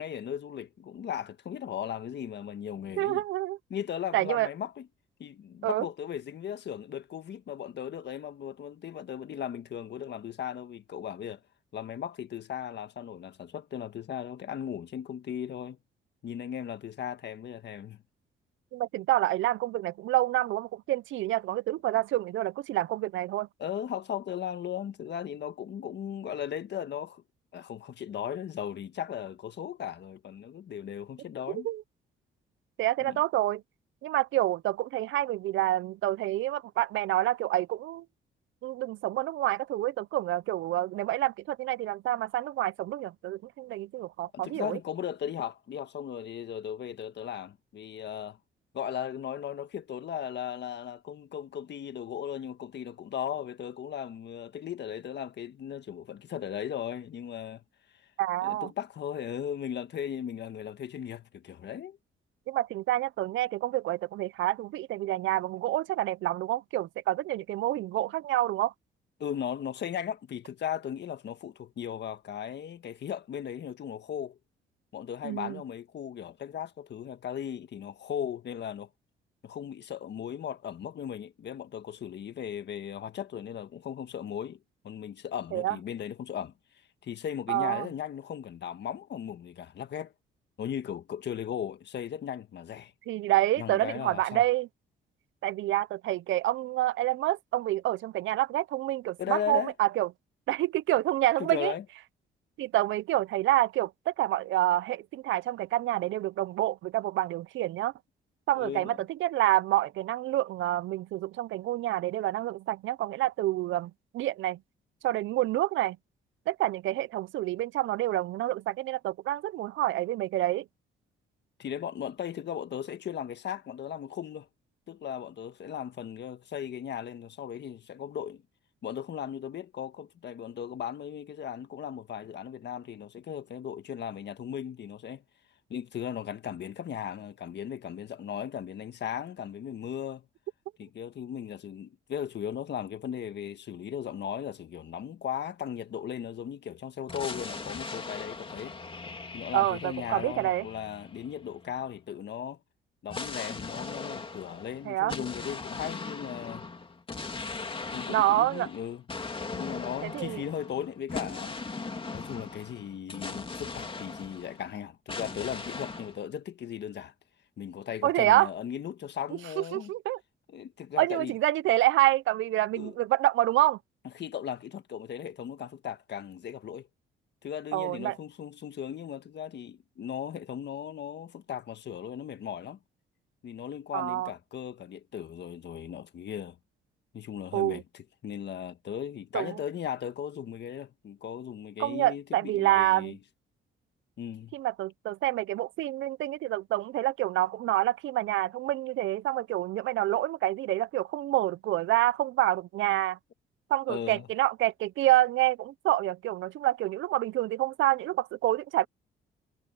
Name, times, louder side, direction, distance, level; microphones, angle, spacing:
voice 1, 0.0-3.2 3.7-4.9 5.2-11.4 11.7-15.8 16.2-18.0 23.6-27.2 27.5-31.7 33.0-33.2 44.3-48.4 48.7-57.6 58.4-62.0 69.2-74.4 74.9-78.9 79.4-84.6 84.8-86.5 87.0-90.1 90.6-92.9 93.6-94.4 99.2-99.7 101.4-101.8 108.5-109.0 121.6-124.5 124.9-128.4 128.8-135.2 135.7-140.3 140.8-148.7 149.3-152.6 153.0-156.7 157.9-159.0 159.5-161.6 162.1-167.1 167.6-169.9 170.5-171.3 172.7-173.0 174.1-176.9 177.4-182.8 183.4-186.6 187.1-193.2 194.2-194.5 203.9-204.3, left 9 dB, 60° left, 1.6 m, -37 dB
voice 2, 3.0-3.6 4.1-4.5 5.6-5.8 18.7-23.5 31.5-31.8 32.8-33.6 34.0-38.0 38.6-44.8 58.2-58.7 62.5-68.7 75.2-75.6 85.5-85.8 87.5-87.9 93.1-94.7 95.4-100.1 100.5-101.7 102.6-107.9 108.5-114.6 115.0-116.0 116.5-120.6 149.5-150.7 154.9-155.1 158.1-158.7 160.0-160.4 168.0-168.5 169.6-170.2 171.0-173.8 177.7-178.2 183.9-184.3 187.5-187.8 189.3-189.5 191.8-193.2 194.5-203.2 203.7-208.9, right 15 dB, 80° right, 0.6 m, -27 dB
sound 1, 147.1-151.8 153.1-164.7 165.1-166.2, left 4 dB, 25° left, 2.7 m, -39 dB
cardioid pair, 90°, 20 cm